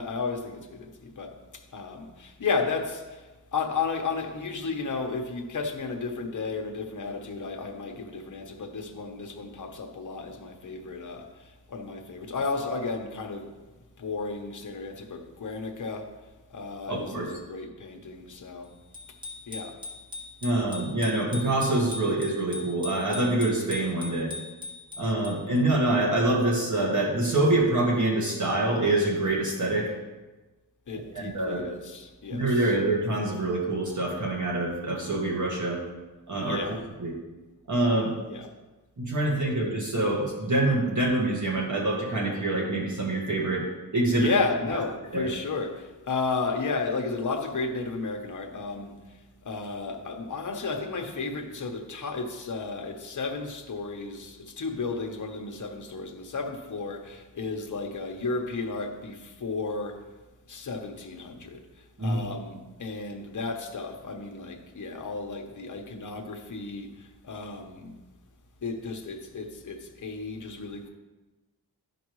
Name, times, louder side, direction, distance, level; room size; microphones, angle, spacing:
voice 1, 0.0-13.5 14.0-16.1 16.5-18.7 19.5-19.8 30.9-32.8 36.4-36.8 38.3-38.5 44.1-49.0 49.4-60.0 60.5-61.6 62.0-67.9 68.6-70.9, left 4 dB, 50° left, 1.0 m, -33 dB
voice 2, 16.9-17.3 20.4-24.3 25.0-29.9 31.1-31.6 32.3-35.8 36.3-37.1 37.7-38.1 39.0-43.7 43.9-44.3 45.1-45.3 62.0-62.2, right 2 dB, 45° right, 1.8 m, -25 dB
Bicycle bell, 18.9-25.6, left 3 dB, 10° right, 1.4 m, -41 dB
12.5 x 5.1 x 3.1 m
wide cardioid pair, 110°, 40 cm